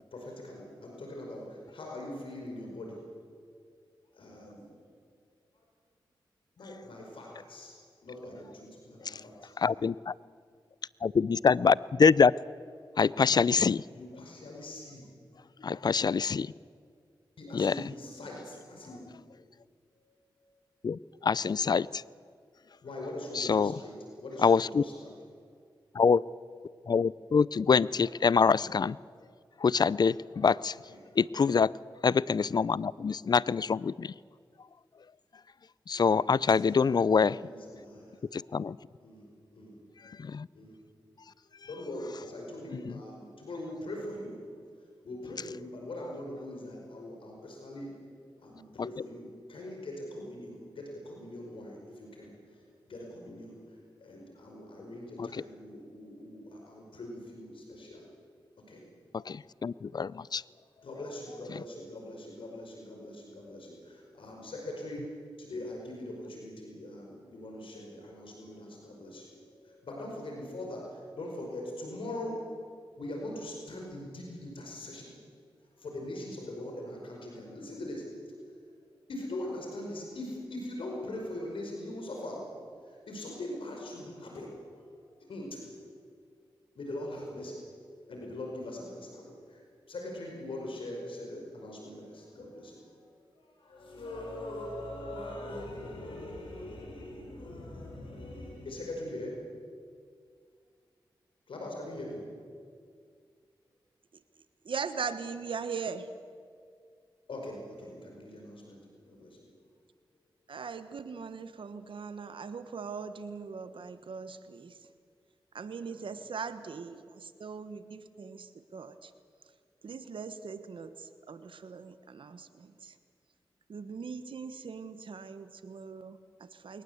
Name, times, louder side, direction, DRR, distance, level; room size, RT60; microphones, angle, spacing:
voice 1, 0.1-3.0 4.2-4.7 6.6-7.7 8.0-8.4 8.9-9.3 13.9-15.0 17.4-19.0 22.8-25.1 30.9-31.0 37.3-38.1 39.0-39.3 39.5-39.8 40.5-40.8 41.6-44.4 45.0-47.9 48.4-52.3 52.9-53.6 54.0-58.1 58.7-58.8 60.8-65.0 65.4-72.4 73.0-75.2 75.8-78.0 79.1-82.4 83.1-84.6 85.3-85.6 86.8-87.6 88.1-89.6 89.9-92.8 93.6-99.3 101.5-102.2 107.3-108.8 109.1-109.4, left 1 dB, 75° left, 0 dB, 5.2 m, -41 dB
voice 2, 9.6-10.1 11.0-12.3 13.0-13.8 15.6-16.5 17.5-17.8 20.8-22.0 23.3-23.8 24.4-24.8 25.9-26.2 26.9-29.0 29.6-30.8 31.2-31.7 32.0-34.1 35.9-37.4 38.3-38.8 40.0-40.5 42.9-43.0 48.8-48.9 55.2-55.4 59.1-60.4 61.5-61.6, left 5 dB, 50° left, 22 dB, 0.5 m, -25 dB
voice 3, 104.6-106.1 110.5-114.9 115.5-119.1 119.8-123.0 123.7-126.8, right 5 dB, 70° right, 11 dB, 1.3 m, -40 dB
22.0 x 19.0 x 8.1 m, 2.2 s
cardioid pair, 50°, 9 cm